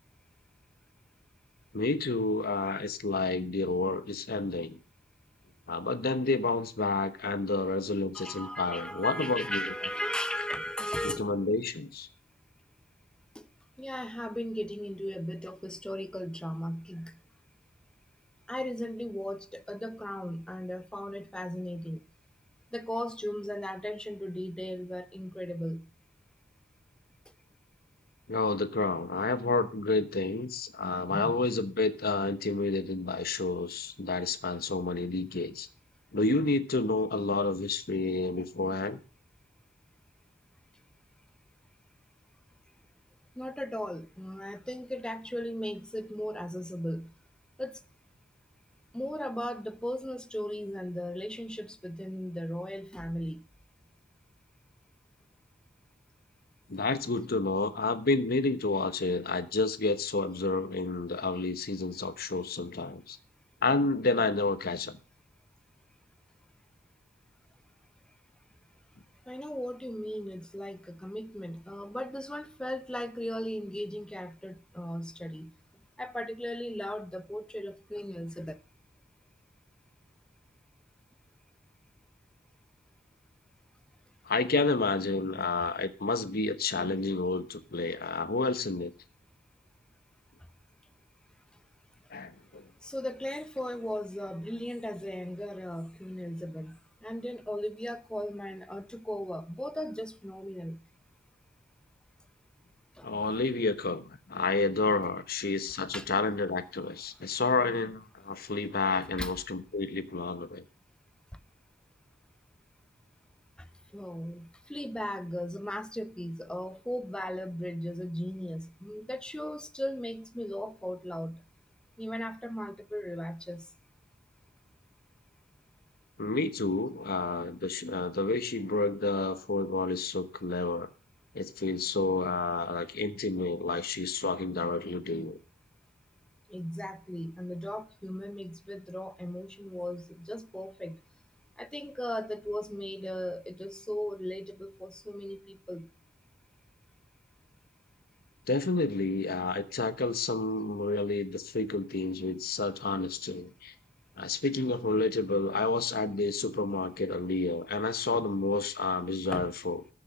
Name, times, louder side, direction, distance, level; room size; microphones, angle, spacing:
voice 1, 1.7-4.8 5.7-9.7 11.0-12.1 28.3-35.7 36.1-39.0 56.7-63.2 63.6-65.0 84.3-88.9 92.1-92.7 103.0-110.6 126.2-130.9 131.3-135.4 148.5-153.7 154.2-159.8, left 3 dB, 55° left, 1.1 m, -30 dB
voice 2, 8.1-11.3 13.3-13.5 13.8-17.1 18.5-22.0 22.7-25.9 31.1-31.3 43.4-47.1 47.6-47.8 48.9-53.4 69.3-75.5 76.0-78.6 92.8-100.8 103.0-103.4 105.9-106.1 109.2-109.3 113.9-121.4 122.0-123.7 136.5-141.0 141.6-145.9 159.3-159.5, equal, 5° left, 0.6 m, -37 dB
14.0 x 6.8 x 5.5 m
head